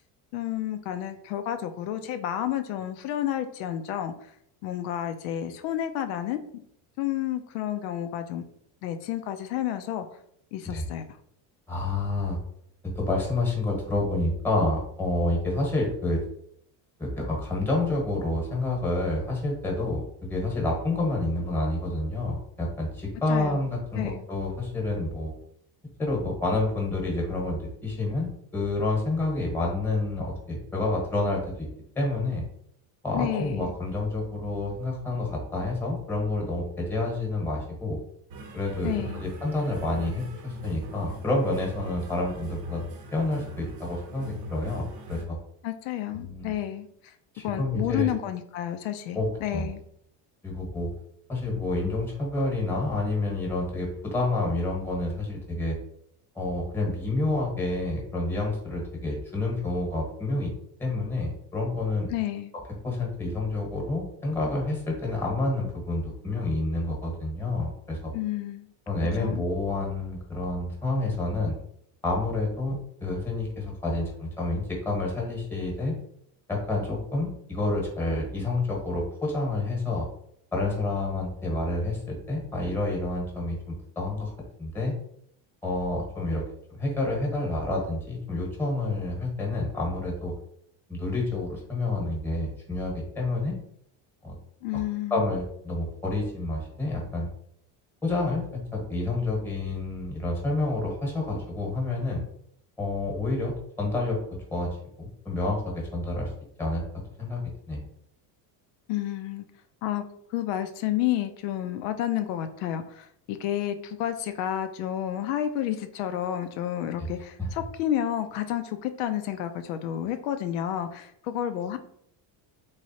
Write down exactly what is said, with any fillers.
음 그러니까는 결과적으로 제 마음은 좀 후련할지언정 뭔가 이제 손해가 나는 좀 그런 경우가 좀 네 지금까지 살면서 네. 있었어요. 아. 네 또 말씀하신 걸 들어보니까 어 이게 사실 그 그 약간 감정적으로 생각을 하실 때도 그게 사실 나쁜 것만 있는 건 아니거든요. 약간 직감 맞아요. 같은 네. 것도 사실은 뭐 실제로도 많은 분들이 이제 그런 걸 느끼시면 그런 생각이 맞는 어떻게 결과가 드러날 때도 있기 때문에 '아 좀 네. 막 감정적으로 생각하는 것 같다.' 해서 그런 거를 너무 배제하지는 마시고 그래도 네. 여태까지 판단을 많이 해 주셨으니까 그런 면에서는 다른 분들보다 좀 뛰어날 수도 있다고 생각이 들어요. 그래서 맞아요. 음 네. 그건 지금 모르는 이제 거니까요 사실. 어 그쵸. 네. 그리고 뭐 사실 뭐 인종차별이나 아니면 이런 되게 부당함 이런 거는 사실 되게 어 그냥 미묘하게 그런 뉘앙스를 되게 주는 경우가 분명히 있기 때문에 그런 거는 네. 어 백 퍼센트 이성적으로 생각을 했을 때는 안 맞는 부분도 분명히 있는 거거든요. 그래서 음. 그런 그쵸. 애매모호한 그런 상황에서는 아무래도 그 선생님께서 가진 장점인 직감을 살리시되 약간 쪼끔 이거를 잘 이성적으로 포장을 해서 다른 사람한테 말을 했을 때 "아 이러이러한 점이 좀 부당한 것 같은데 어 좀 이렇게 좀 해결을 해 달라."라든지 좀 요청을 할 때는 아무래도 좀 논리적으로 설명하는 게 중요하기 때문에 어 막 음. 직감을 너무 버리지 마시되 약간 포장을 살짝 이성적인 이런 설명으로 하셔 가지고 하면은 어 오히려 전달력도 좋아지고 좀 명확하게 전달할 수 있지 않을까 또 생각이 드네요. 음. 아 그 말씀이 좀 와닿는 것 같아요. 이게 두 가지가 좀 하이브리드처럼 좀 이렇게 네. 섞이면 가장 좋겠다는 생각을 저도 했거든요. 그걸 뭐 하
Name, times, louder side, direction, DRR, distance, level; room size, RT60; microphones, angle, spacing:
voice 1, 0.3-4.1 4.6-6.4 7.0-8.4 8.8-10.1 10.5-11.1 23.3-23.6 24.0-24.2 33.1-33.7 38.8-39.2 45.6-47.1 47.4-49.8 62.1-62.5 68.1-68.7 69.2-69.4 94.6-95.2 108.9-109.4 109.8-110.0 110.3-121.8, left 11 dB, 85° left, 9 dB, 0.5 m, -30 dB
voice 2, 11.7-12.4 12.8-16.2 17.0-25.3 26.0-31.7 31.9-32.4 33.0-38.0 38.5-42.8 43.1-45.4 46.1-46.5 47.3-48.1 49.1-49.7 50.4-50.9 51.3-55.8 56.3-60.5 60.8-62.1 62.8-68.1 68.9-71.5 72.0-75.9 76.5-80.1 80.5-83.6 84.0-84.3 84.6-84.9 85.6-86.4 86.7-90.3 90.9-93.5 94.2-94.4 95.1-97.3 98.0-98.4 98.7-102.2 102.8-104.2 104.5-104.7 105.0-106.3 106.6-106.8 107.2-107.4 107.7-107.8 117.0-117.1 117.4-117.5, left 2 dB, 5° left, -1 dB, 1.1 m, -28 dB
sound 1, 38.3-45.3, right 1 dB, 45° right, 0.7 m, -41 dB
3.7 x 3.2 x 2.7 m, 0.69 s
cardioid pair, 135°, 43 cm